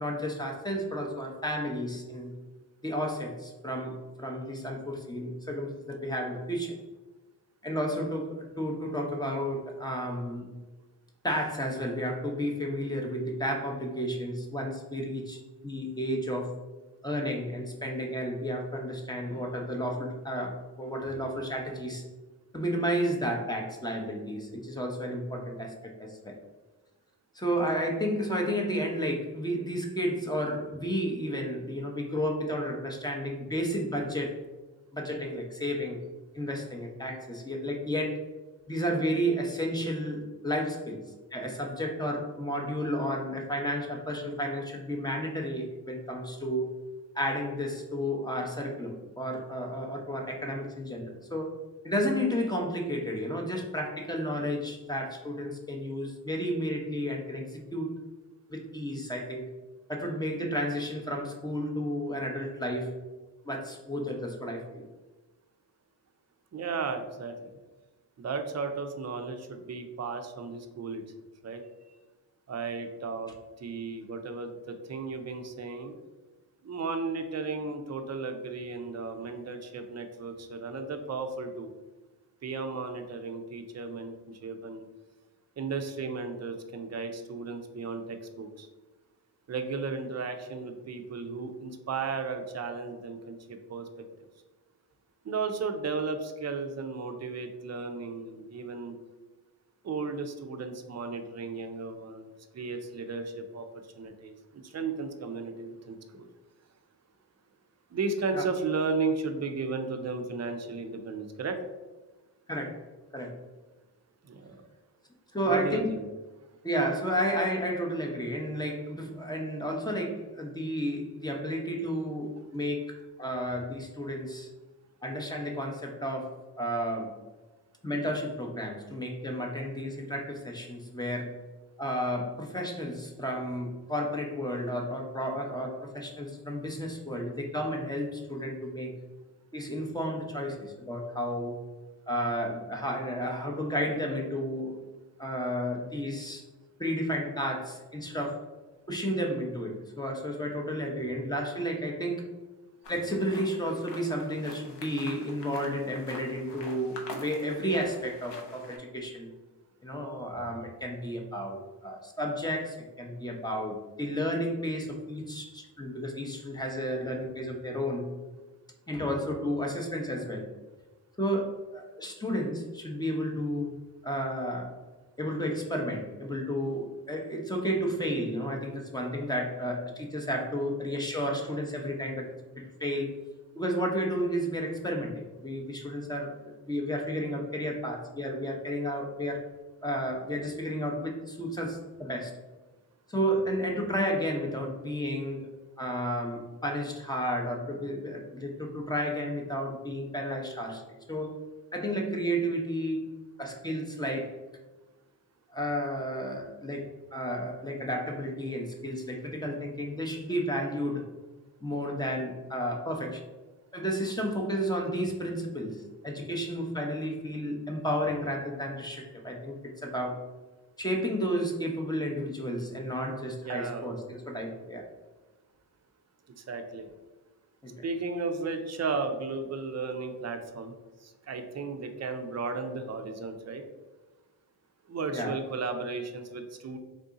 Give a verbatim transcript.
not just ourselves but also our families in the offsets from from these unforeseen circumstances that we have in the future. And also to to, to talk about um, tax as well. We have to be familiar with the tap obligations once we reach the age of earning and spending, and we have to understand what are the lawful uh, what are the lawful strategies to minimize that tax liabilities, which is also an important aspect as well. So I, I think so. I think at the end, like we these kids or we even you know we grow up without understanding basic budget budgeting, like saving, investing, and taxes. Yet, like yet these are very essential life skills. A a subject or module on a financial, personal finance should be mandatory when it comes to adding this to our curriculum or uh, or to our academics in general. So it doesn't need to be complicated, you know, just practical knowledge that students can use very immediately and can execute with ease. I think that would make the transition from school to an adult life much smoother. That's what I feel. Yeah, exactly. That sort of knowledge should be passed from the school itself, right? I talk the whatever the thing you've been saying, monitoring, total agree, and the mentorship networks are another powerful tool. Peer monitoring, teacher mentorship, and industry mentors can guide students beyond textbooks. Regular interaction with people who inspire or challenge them can shape perspectives and also develop skills and motivate learning. Even older students monitoring younger ones creates leadership opportunities and strengthens community within schools. These kinds Yeah, of learning should be given to them financial independence, correct? correct, correct. Yeah. So What I do you think, think? yeah, so I, I, I totally agree. And like, bef- and also like the, the ability to make uh, the students understand the concept of uh, mentorship programs, to make them attend these interactive sessions where uh, professionals from corporate world or, or, pro- or or professionals from business world, they come and help student to make these informed choices about how uh, how, uh, how to guide them into uh, these predefined paths instead of pushing them into it. So, so, so I totally agree. And lastly, like I think flexibility should also be something that should be involved and embedded into way, every aspect of, of education. You know, um, it can be about uh, subjects, it can be about the learning pace of each student, because each student has a learning pace of their own, and also to assessments as well. So uh, students should be able to uh, able to experiment, able to uh, it's okay to fail. You know, I think that's one thing that uh, teachers have to reassure students every time, that it's okay to fail, because what we are doing is we are experimenting. We the students are we, we are figuring out career paths. We are we are carrying out we are uh, we are just figuring out which suits us the best. So and, and to try again without being um, punished hard, or to, be- to, to try again without being penalized harshly. So I think like creativity, uh, skills like uh, like uh, like adaptability and skills like critical thinking, they should be valued more than uh, perfection. If the system focuses on these principles, education would finally feel empowering rather than restrictive. I think it's about shaping those capable individuals and not just high Yeah, scores. That's what I feel. Yeah. exactly. Okay. Speaking of which, uh, global learning platforms, I think they can broaden the horizons, right? Yeah. Virtual collaborations with students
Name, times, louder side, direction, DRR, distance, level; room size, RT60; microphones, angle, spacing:
voice 1, 0.0-2.3 2.8-6.8 7.6-10.5 11.2-16.5 17.0-22.0 22.5-26.4 27.3-34.4 34.9-36.0 36.3-38.2 38.7-41.0 41.3-46.7 47.1-58.0 58.5-59.5 59.9-63.0 63.5-64.8 108.3-108.5 112.5-112.8 113.1-113.4 115.3-115.9 116.6-124.5 125.0-127.1 127.8-131.4 131.8-138.9 139.5-141.6 142.1-144.8 145.2-146.4 146.8-148.4 148.9-152.3 152.9-159.3 159.8-168.1 168.9-170.5 171.2-173.7 174.0-174.7 175.2-183.1 183.5-189.4 189.8-192.3 193.1-195.5 195.8-200.8 201.1-201.3 201.7-204.4 205.5-211.1 211.6-213.2 213.7-220.3 220.8-224.9 227.6-227.8 235.1-235.4, equal, 10° left, 1 dB, 0.6 m, -32 dB
voice 2, 66.5-67.5 68.2-71.0 71.4-71.6 72.5-76.0 76.6-81.7 82.4-84.9 85.6-88.7 89.5-93.9 95.2-99.0 99.8-103.7 104.0-106.3 107.9-111.6 114.2-114.6 115.5-116.0 223.4-224.0 226.4-226.9 227.8-230.8 231.0-233.6 234.9-236.8, right 4 dB, 40° right, 6 dB, 0.5 m, -34 dB
sound 1, 152.8-158.8, left 2 dB, 80° left, 0.8 m, -45 dB
3.6 x 2.7 x 3.6 m, 1.2 s
wide cardioid pair, 105°, 42 cm